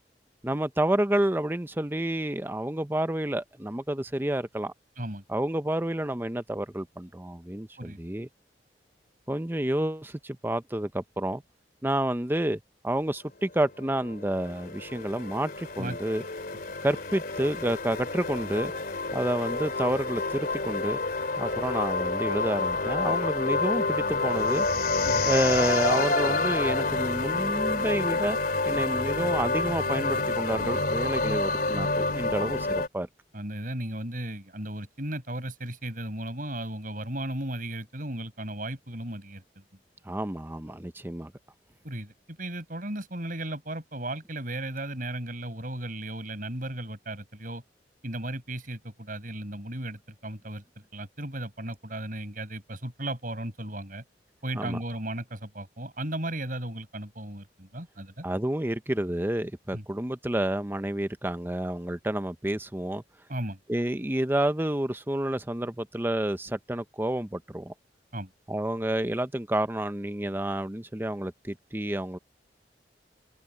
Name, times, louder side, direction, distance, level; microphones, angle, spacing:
voice 1, 0.4-4.7 5.3-8.3 9.3-11.4 11.8-16.2 16.8-18.7 19.1-21.0 21.4-24.7 25.3-28.4 28.6-32.6 32.9-33.1 40.0-41.3 54.5-54.8 58.2-63.0 63.7-67.7 68.5-72.2, right 1 dB, 10° right, 0.7 m, -29 dB
sound 1, 13.6-32.9, left 3 dB, 55° left, 3.1 m, -28 dB
voice 2, 33.3-39.4 41.8-47.6 48.0-50.6 50.9-54.0 54.4-58.3 59.7-59.8 63.3-63.6 68.1-68.3, right 1 dB, 50° right, 6.0 m, -35 dB
head